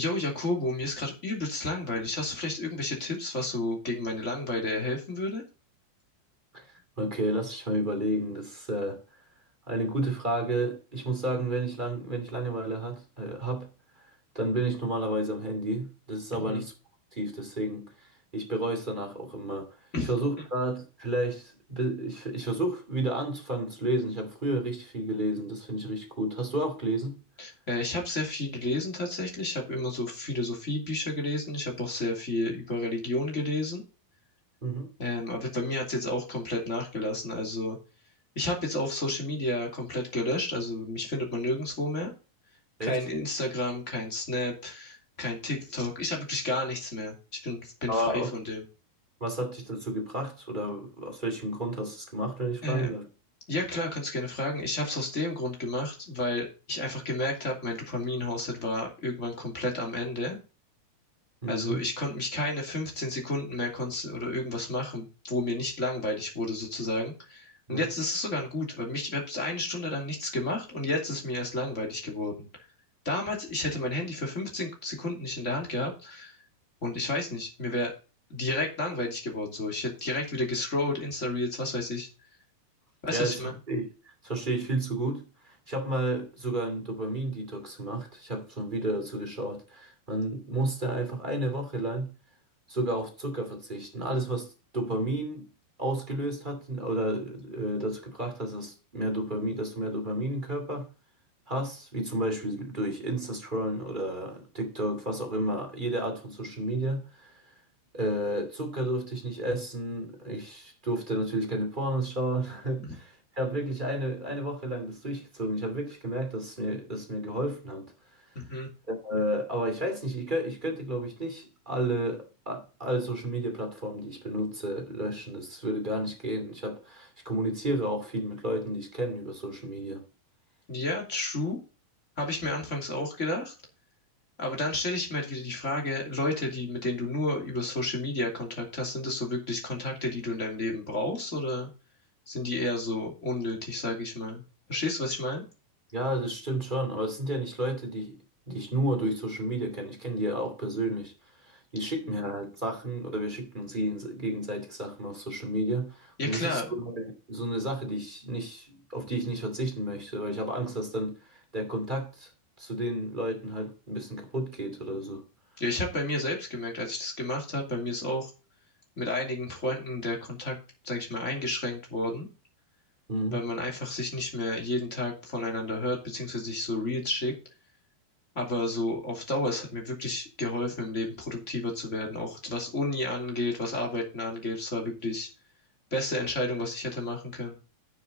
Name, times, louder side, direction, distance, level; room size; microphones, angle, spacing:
voice 1, 0.0-5.4 16.3-16.6 19.9-20.1 27.4-33.8 35.0-37.8 38.3-42.1 42.8-48.6 52.6-52.9 53.5-60.4 61.5-72.5 73.0-76.3 76.8-77.9 78.3-82.1 83.0-83.5 112.8-112.9 118.3-118.7 130.7-131.6 132.2-133.5 134.4-141.7 142.3-144.4 144.7-145.4 156.2-156.8 165.6-168.3 169.0-170.6 170.8-172.3 173.3-177.3 178.3-185.3 185.9-187.5, left 2 dB, 20° left, 2.6 m, -31 dB
voice 2, 7.0-9.0 9.7-13.7 14.3-16.7 17.1-17.9 18.3-19.8 20.0-27.2 34.6-34.9 42.8-43.0 47.9-48.3 49.2-53.1 61.4-61.8 67.7-67.9 83.1-92.1 92.7-95.5 95.8-100.9 101.5-107.3 107.9-117.9 118.9-130.0 145.9-148.2 148.5-151.1 151.5-162.3 162.6-165.2 173.1-173.4, right 1 dB, 15° right, 2.1 m, -31 dB
11.5 x 7.1 x 4.0 m
omnidirectional pair, 4.3 m